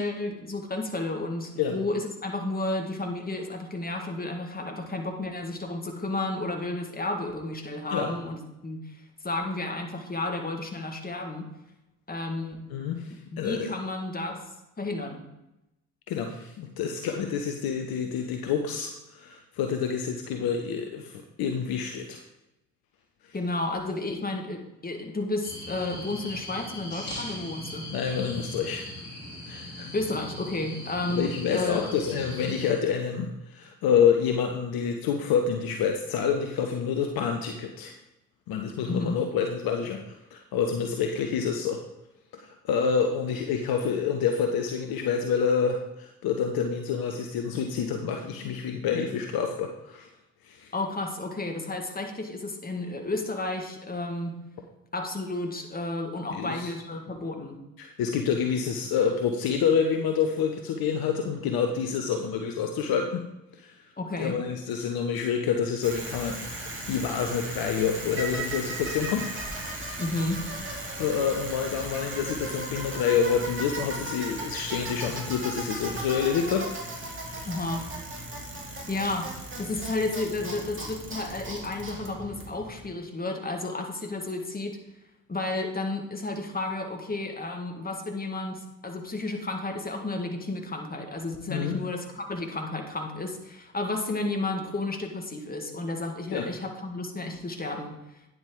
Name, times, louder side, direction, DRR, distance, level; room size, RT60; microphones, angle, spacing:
voice 1, 0.0-9.0 9.2-11.5 12.1-12.6 13.3-14.4 14.8-15.2 23.3-27.9 29.9-31.9 38.8-39.2 50.7-54.3 54.9-57.6 64.0-64.4 70.0-70.4 77.5-77.8 78.9-79.3 79.6-84.8 85.3-98.0, left 2 dB, 20° left, 3 dB, 1.7 m, -32 dB
voice 2, 12.7-13.7 16.1-22.2 27.9-28.9 29.5-29.9 31.1-37.9 38.5-41.8 42.3-50.1 50.4-50.7 56.3-56.7 57.8-63.2 63.6-63.7 64.2-69.3 71.0-76.7 91.5-91.8 96.3-96.4, left 7 dB, 55° left, 4 dB, 0.9 m, -28 dB
sound 1, 25.4-32.7, left 1 dB, 75° left, 3.2 m, -40 dB
Bicycle, 65.8-82.9, right 1 dB, 25° right, 2.6 m, -36 dB
9.2 x 8.0 x 3.7 m, 0.92 s
figure-of-eight pair, 45°, 43 cm